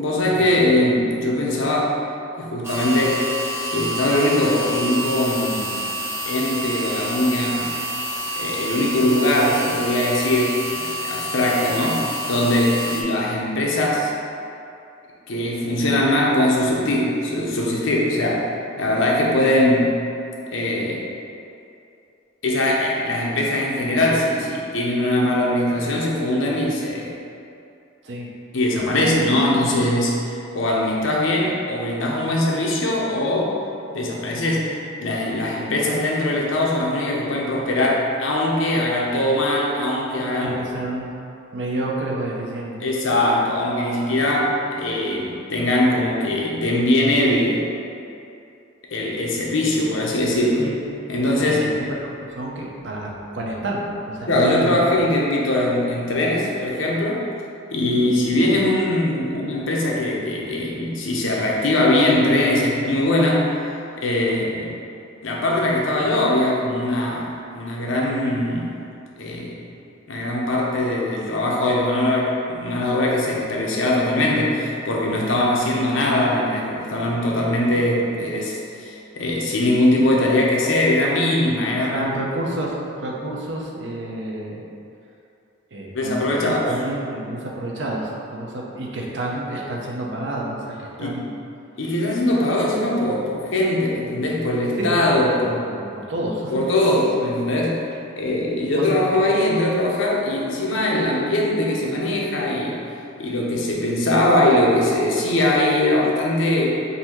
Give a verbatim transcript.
Vos sabés que yo pensaba que justamente lo que estaba viendo, el único ente o la momia, eh, el único lugar, se podría decir, abstracto, ¿no? Donde las empresas que funcionan mal pueden subsistir, su- subsistir. O sea, la verdad es que pueden, eh, esas- las empresas en general, si, si tienen una mala administración, se funden y se Sí. y desaparece, ¿no? Entonces, o administras bien, o brindas un buen servicio, o desapareces. La- las empresas dentro del Estado son las únicas que pueden prosperar, aunque hagan todo mal, aunque Aunque hagan. sean mediocres o deficientes. Exacto, aunque ni siquiera eh, tengan como que den bien el, el, el servicio, por así decirlo. Sí. Entonces, Sí, bueno, son que para cuarentena. O sea, claro, yo trabajé un tiempito en, en trenes, por ejemplo, y si bien es un- una empresa que, que- que si se reactiva bien, trenes es muy buena, eh, la parte en la que estaba yo había como una, una gran, eh, una gran parte de- del trabajo de mano de obra mano de obra que se desperdiciaba totalmente, porque no estaban haciendo nada, estaban totalmente eh, des- eh, sin ningún tipo de tarea que hacer, era mínima, o sea, era recursos, recursos eh, eh, ¿cómo se puede desaprovechados. decir? Eh, desaprovechados, desap- y que están, están siendo pagados, o sea, que Y, están y que está siendo pagado encima por, por gente, ¿me entendés? Por el sí, Estado, por, por, por todos. por todos, ¿me entendés? Eh, y yo Vos sabés trabajaba ahí, que, entré a trabajar y encima el ambiente que se maneja y, y lo que se pensaba y lo que se decía ahí era bastante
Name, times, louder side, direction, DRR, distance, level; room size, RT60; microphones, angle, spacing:
voice 1, 0.0-1.9 2.4-3.2 3.7-5.8 6.3-7.8 8.3-14.1 15.3-18.5 18.8-20.0 20.5-21.0 22.4-27.1 28.5-33.5 33.9-40.6 42.8-47.7 48.9-50.7 51.1-51.7 54.3-57.2 57.7-63.6 64.0-64.7 65.2-68.7 69.2-69.6 70.1-82.0 85.9-86.7 91.0-91.2 91.8-95.7 96.5-97.8 98.2-102.8 103.2-106.7, left 1 dB, 80° left, -3 dB, 0.7 m, -21 dB
sound 1, 2.6-13.0, equal, 15° right, 0.4 m, -28 dB
voice 2, 40.4-41.1 41.5-42.8 50.6-50.8 51.3-51.7 52.0-55.0 57.8-58.1 64.3-64.4 81.9-84.6 85.7-91.4 94.8-94.9 95.4-96.9 98.5-99.3, right 1 dB, 65° right, -2 dB, 0.7 m, -29 dB
4.0 x 2.8 x 4.4 m, 2.7 s
head